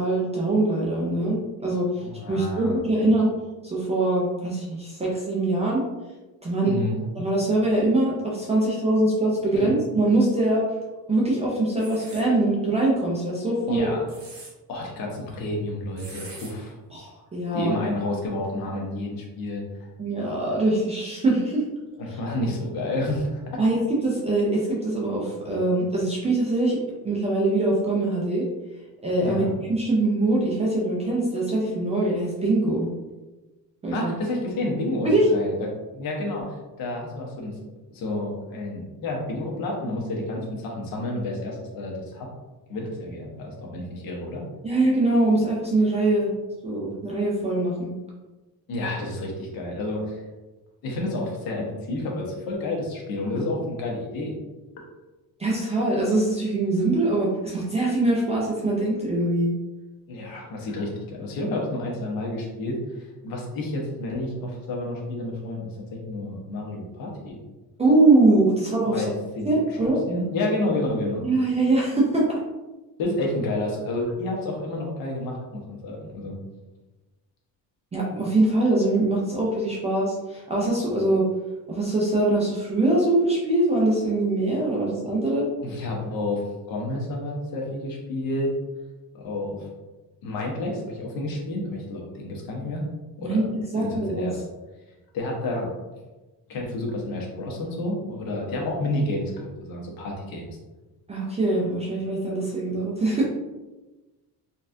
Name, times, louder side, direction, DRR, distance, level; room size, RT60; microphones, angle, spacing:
voice 1, 0.0-3.3 3.6-5.9 6.4-6.8 7.2-10.6 11.1-13.9 16.9-17.7 20.0-21.6 23.6-23.8 24.0-26.8 27.0-28.5 29.0-32.9 33.8-34.1 35.0-35.3 44.6-46.3 46.6-47.9 55.4-59.5 67.8-69.0 69.4-70.0 71.2-72.3 77.9-81.2 81.7-85.5 93.2-93.5 93.7-94.3 101.1-103.3, right 2 dB, 20° right, -5 dB, 0.3 m, -23 dB
voice 2, 2.0-3.1 6.6-7.0 9.5-9.7 13.6-14.0 14.7-16.7 17.5-19.9 22.0-23.6 29.2-29.5 33.9-35.5 35.9-37.6 37.9-42.3 42.7-44.4 48.7-50.2 50.8-54.3 60.1-67.4 68.8-71.3 73.0-76.3 85.6-86.4 86.7-88.5 89.1-89.7 90.2-92.8 93.2-93.4 93.8-94.4 95.1-95.7 96.5-100.6, left 1 dB, 60° left, -1 dB, 1.0 m, -30 dB
sound 1, 11.7-12.3 13.9-14.5 16.0-16.5, right 2 dB, 35° right, 0.8 m, -43 dB
4.0 x 2.3 x 2.5 m, 1.1 s
cardioid pair, 175°, 39 cm